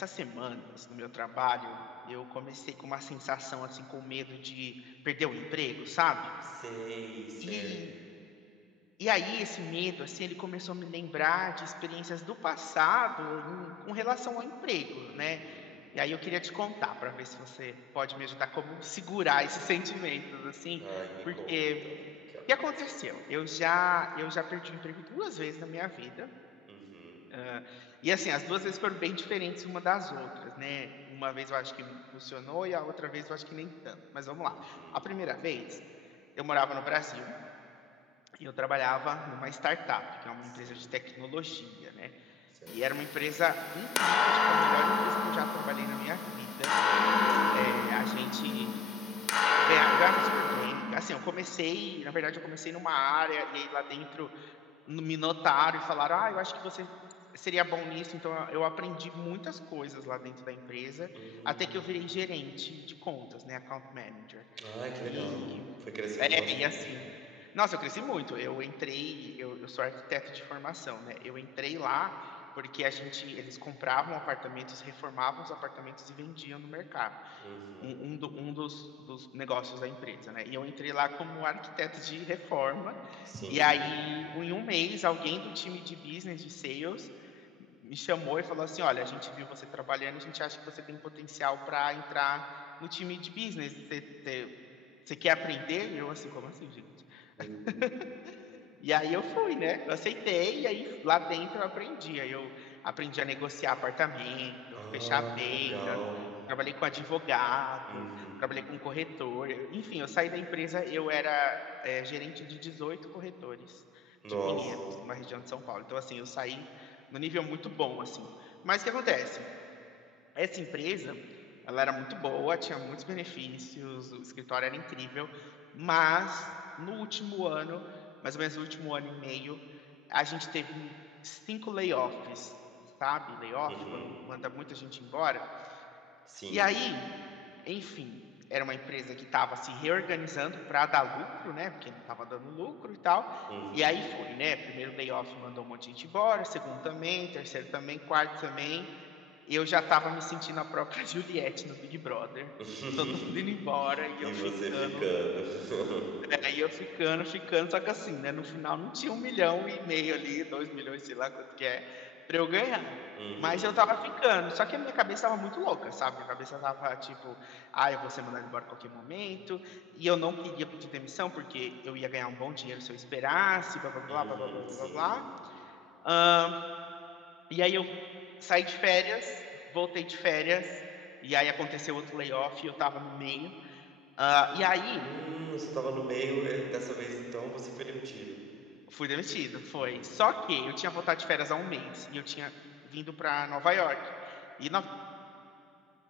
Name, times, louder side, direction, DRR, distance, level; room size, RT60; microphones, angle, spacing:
voice 1, 0.0-1.8 2.0-6.2 7.4-7.9 9.0-21.8 22.5-26.3 27.3-35.6 36.4-37.3 38.4-42.1 42.7-46.8 47.2-48.8 49.5-54.6 54.9-56.9 57.3-64.4 65.0-65.7 66.2-67.0 67.4-72.1 72.6-77.5 77.8-87.3 87.8-90.6 90.9-92.4 92.8-94.5 95.1-96.8 97.1-97.5 97.8-97.9 98.2-106.0 106.5-113.8 114.5-114.7 115.0-119.4 120.3-121.2 121.6-126.5 126.8-129.6 130.1-130.9 131.2-132.5 133.0-135.4 135.7-135.8 136.5-137.0 137.7-138.2 138.5-148.9 149.5-152.5 153.0-154.4 154.7-155.1 156.3-163.0 163.4-175.2 175.5-175.7 176.0-176.6 177.5-177.9 178.4-179.3 179.7-180.7 181.2-183.9 184.2-185.1 188.9-192.5 192.8-194.9, left 12 dB, 70° left, 10 dB, 1.6 m, -34 dB
voice 2, 6.6-7.8 15.1-15.7 20.8-21.6 21.8-21.9 22.3-22.4 26.7-27.2 34.5-35.0 40.5-40.9 42.6-42.7 46.7-47.6 61.1-62.0 64.6-65.5 65.8-66.7 77.4-78.0 83.2-83.6 97.4-97.7 104.7-106.2 107.9-108.4 114.2-114.8 133.7-134.1 136.3-136.7 143.5-143.9 152.6-153.2 153.8-156.1 163.2-163.7 174.1-175.1 185.0-188.4 189.8-190.2, right 3 dB, 35° right, 3 dB, 5.9 m, -39 dB
sound 1, 42.7-50.7, left 5 dB, 50° left, 3.8 m, -29 dB
28.5 x 24.0 x 8.7 m, 2.7 s
supercardioid pair, 100°, 0 cm